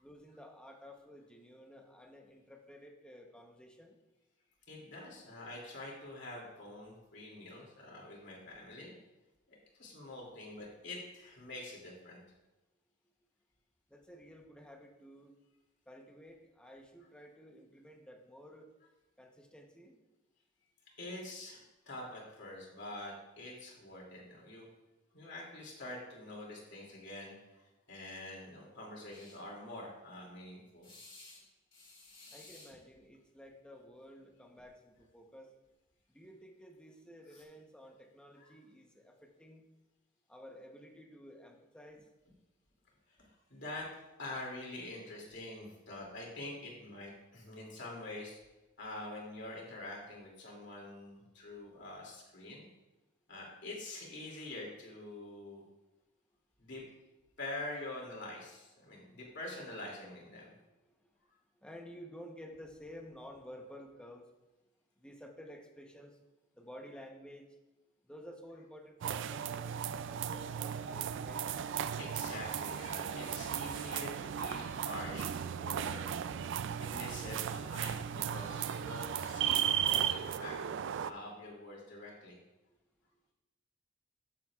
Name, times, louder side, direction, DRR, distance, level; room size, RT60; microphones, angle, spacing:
voice 1, 0.0-4.0 13.9-15.4 15.9-18.7 19.2-20.0 32.3-35.5 36.1-39.7 40.3-42.1 60.4-61.1 61.6-64.3 65.0-66.2 66.5-67.5 68.0-71.4, equal, 5° left, 2 dB, 0.9 m, -53 dB
voice 2, 4.7-8.9 9.8-12.2 20.9-24.7 25.1-30.9 38.4-38.5 43.1-43.9 44.2-48.4 48.8-52.7 53.3-55.6 56.6-56.8 57.4-60.5 72.0-76.0 76.7-80.5 81.0-82.4, left 2 dB, 65° left, -3 dB, 2.7 m, -46 dB
sound 1, 29.1-29.4 30.8-31.4 31.7-32.7 34.1-34.3 34.6-34.7 37.2-37.4, left 2 dB, 25° left, 2.5 m, -55 dB
sound 2, 69.0-81.1, right 9 dB, 65° right, 0.3 m, -36 dB
13.5 x 7.5 x 2.4 m, 1.0 s
head